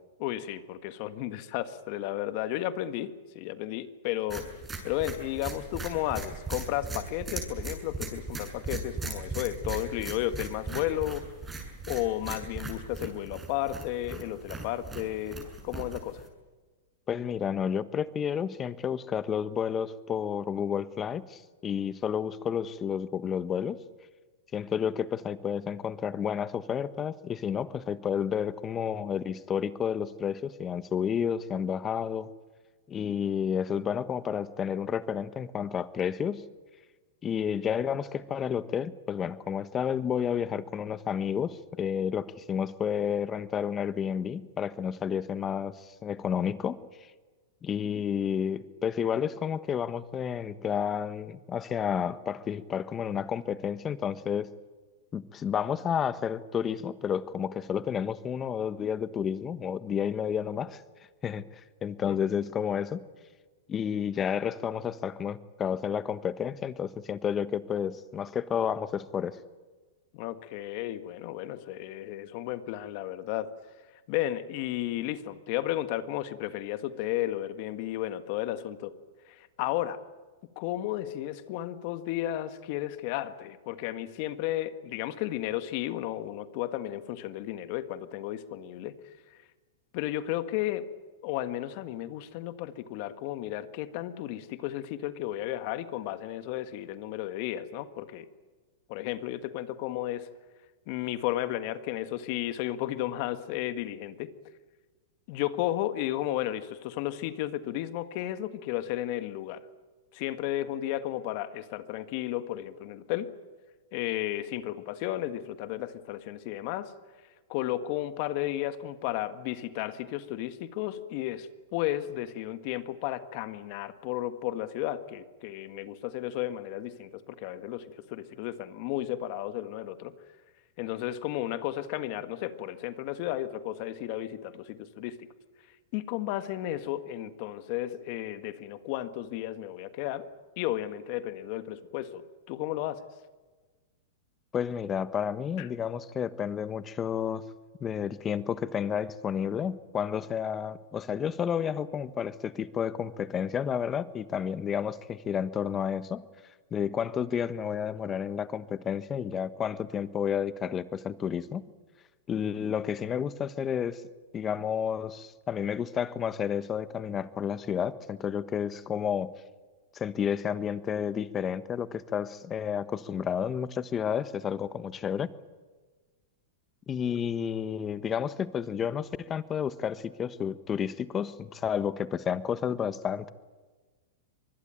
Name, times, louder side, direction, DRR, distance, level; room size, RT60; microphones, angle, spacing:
voice 1, 0.2-4.4 4.8-11.3 11.9-16.2 62.0-62.2 70.1-73.5 74.1-78.9 79.3-80.0 80.6-89.0 89.3-89.4 89.9-90.9 91.2-98.3 98.9-100.3 100.9-104.3 105.3-109.6 110.1-113.3 113.9-116.9 117.5-130.1 130.8-135.2 135.9-140.3 140.6-143.1 145.6-145.7, left 14 dB, 50° left, 11 dB, 1.7 m, -33 dB
sound 1, 4.3-16.3, right 3 dB, 15° right, 7.0 m, -38 dB
voice 2, 17.1-23.8 24.5-32.3 32.9-36.4 37.2-46.8 47.6-54.5 55.1-60.8 61.2-63.0 63.7-69.4 144.5-147.4 147.8-156.2 156.7-161.6 162.3-164.0 164.3-169.3 169.9-175.3 176.9-183.3, left 8 dB, 25° left, 14 dB, 1.3 m, -31 dB
25.0 x 20.5 x 9.1 m, 1.3 s
hypercardioid pair, 120°, 0 cm